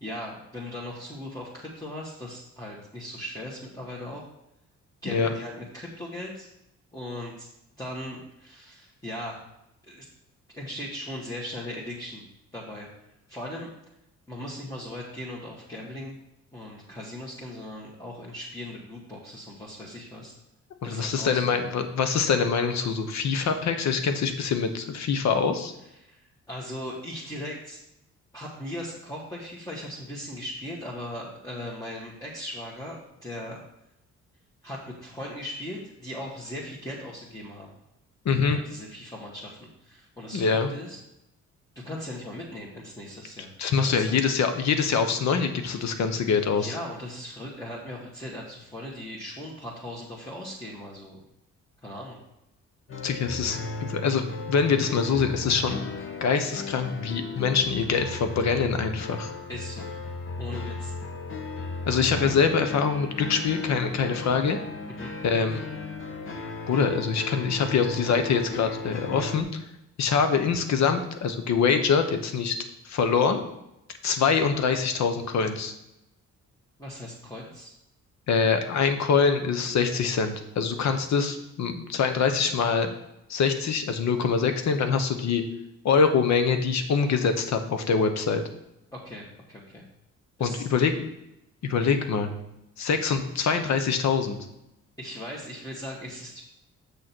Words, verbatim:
Ja, wenn du dann noch Zugriff auf Krypto hast, das halt nicht so schwer ist mittlerweile auch, gamblen Ja, die halt mit Kryptogeld und dann, ja, es entsteht schon sehr schnell eine Addiction dabei. Vor allem, man muss nicht mal so weit gehen und auf Gambling und Casinos gehen, sondern auch in Spielen mit Lootboxes und was weiß ich was. und Ist was das ist auch deine Meinung, so. was ist deine Meinung zu so FIFA-Packs? Ich kennst du dich ein bisschen mit FIFA aus? Also ich direkt habe nie was gekauft bei FIFA, ich habe es ein bisschen gespielt, aber äh, mein Ex-Schwager, der hat mit Freunden gespielt, die auch sehr viel Geld ausgegeben haben für Mhm. diese FIFA-Mannschaften. Und das Verrückte Ja. ist, du kannst ja nicht mal mitnehmen ins nächste Jahr. Das machst du ja Das, jedes Jahr, jedes Jahr aufs Neue gibst du das ganze Geld aus. ja, und das ist verrückt. Er hat mir auch erzählt, er hat so Freunde, die schon ein paar Tausend dafür ausgeben. Also, keine Ahnung. Digga, es ist, also wenn wir das mal so sehen, ist es schon geisteskrank, wie Menschen ihr Geld verbrennen einfach. Ist so. Ohne Witz. Also ich habe ja selber Erfahrung mit Glücksspiel, keine, keine Frage. Mhm. Ähm, Bruder, also ich kann, ich habe ja die Seite jetzt gerade äh, offen. Ich habe insgesamt, also gewagert, jetzt nicht verloren, zweiunddreißigtausend Coins. Was heißt Kreuz? Äh, ein Coin ist sechzig Cent. Also du kannst das m, zweiunddreißig mal sechzig, also null Komma sechs nehmen, dann hast du die Euro-Menge, die ich umgesetzt habe auf der Website. Okay, okay, okay. Und Das, überleg, überleg mal, sechsundzwanzig zweiunddreißigtausend. ich weiß, ich will sagen, es ist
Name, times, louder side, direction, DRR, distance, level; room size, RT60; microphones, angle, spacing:
voice 1, 0.0-4.3 5.0-6.5 6.9-7.5 7.8-9.4 9.9-10.1 10.5-12.2 12.5-12.9 13.3-13.7 14.3-16.2 16.5-20.3 20.8-21.6 26.0-26.2 26.5-27.8 28.3-33.6 34.6-37.7 38.4-41.0 41.8-43.5 43.9-44.2 46.5-51.2 51.8-52.2 59.5-59.9 60.4-60.9 64.9-65.1 76.8-77.7 88.9-89.8 90.4-90.7 95.0-96.4, left 1 dB, 10° left, -6 dB, 1.8 m, -38 dB
voice 2, 20.8-25.7 38.2-38.6 40.3-40.7 43.6-46.7 53.0-55.8 56.2-59.3 61.9-64.6 65.2-65.6 66.7-69.6 70.0-72.6 72.8-73.4 74.0-75.7 78.3-82.9 83.3-85.4 85.8-88.4 90.4-90.9 91.6-92.3 92.8-94.4, left 5 dB, 65° left, 8 dB, 1.1 m, -24 dB
sound 1, 52.9-69.4, left 3 dB, 45° left, 1.2 m, -36 dB
7.1 x 6.4 x 4.5 m, 0.86 s
cardioid pair, 90°, 30 cm